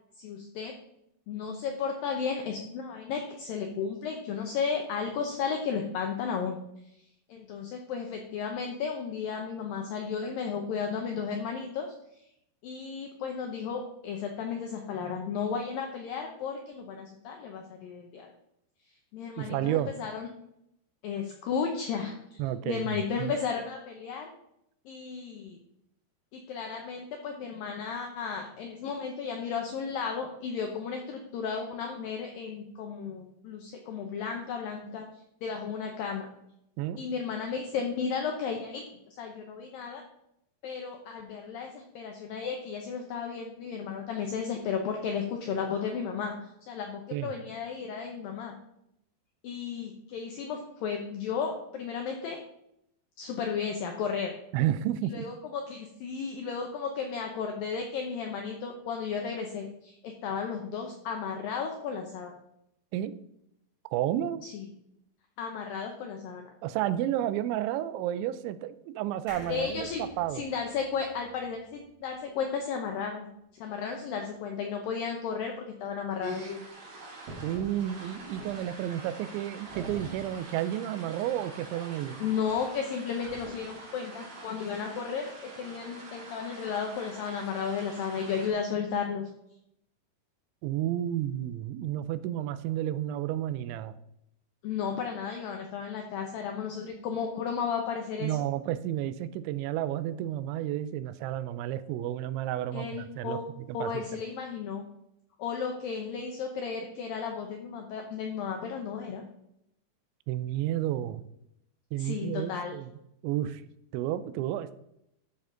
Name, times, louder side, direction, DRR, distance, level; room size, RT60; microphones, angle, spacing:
voice 1, 0.2-0.7 1.3-6.6 7.3-11.9 12.6-18.3 19.1-20.3 21.0-24.3 24.9-25.6 26.3-35.0 35.4-36.3 37.0-40.0 40.6-48.5 49.4-52.4 53.2-54.3 55.0-62.3 64.4-64.7 65.4-66.5 69.5-70.1 70.3-73.3 73.5-76.4 82.2-89.3 94.6-98.3 102.7-103.4 103.7-104.9 105.4-109.2 112.0-112.7, left 6 dB, 85° left, 3 dB, 2.0 m, -34 dB
voice 2, 19.4-19.9 22.4-23.3 36.8-37.0 47.1-47.3 54.5-55.2 62.9-63.2 63.9-64.4 66.6-70.4 77.4-82.2 90.6-94.0 98.2-104.0 110.3-111.2 111.9-112.9 113.2-113.6 113.9-114.7, right 12 dB, 90° right, 13 dB, 3.0 m, -31 dB
sound 1, 69.3-72.7 73.1-73.2 73.4-73.5, equal, 15° right, 3.3 m, -50 dB
sound 2, 76.2-88.5, right 1 dB, 70° right, 4.9 m, -44 dB
13.0 x 6.8 x 3.9 m, 0.79 s
omnidirectional pair, 5.2 m